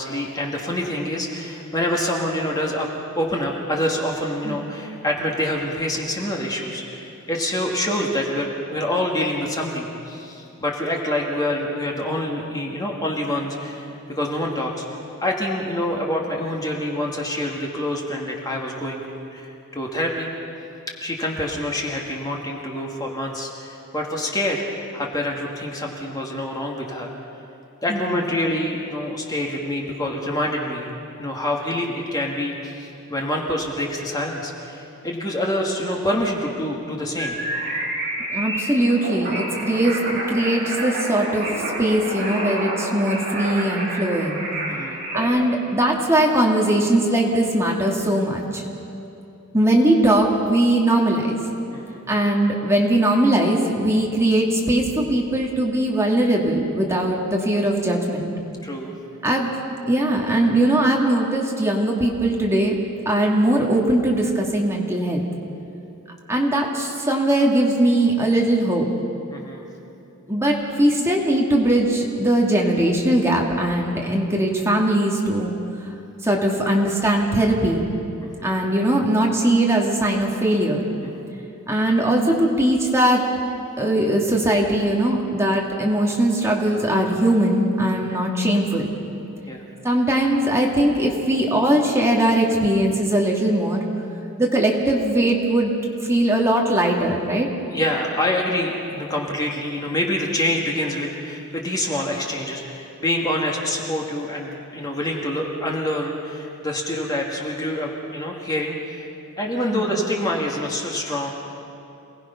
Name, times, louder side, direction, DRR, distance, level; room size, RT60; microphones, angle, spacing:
voice 1, 0.0-2.9 3.1-14.8 15.2-19.0 19.3-20.3 21.0-24.6 24.9-27.1 27.8-30.9 31.2-37.4 44.7-45.0 51.7-52.0 56.9-57.0 58.6-58.9 69.3-69.6 78.2-78.5 81.0-81.3 88.1-88.3 89.5-89.6 97.7-109.1 109.4-111.3, left 1 dB, 15° left, -1 dB, 2.0 m, -26 dB
sound 1, 37.2-45.3, right 1 dB, 45° right, 6.8 m, -29 dB
voice 2, 38.3-41.5 41.8-44.4 45.1-48.6 49.5-51.4 52.1-58.2 59.2-59.5 59.9-62.7 63.1-65.2 66.3-68.9 70.3-75.5 76.2-77.8 78.4-80.8 81.7-83.2 83.8-88.9 89.8-93.8 94.4-95.7 96.1-97.5 109.7-109.8, right 1 dB, 10° right, -1 dB, 2.0 m, -20 dB
27.5 x 18.5 x 5.8 m, 2.8 s
head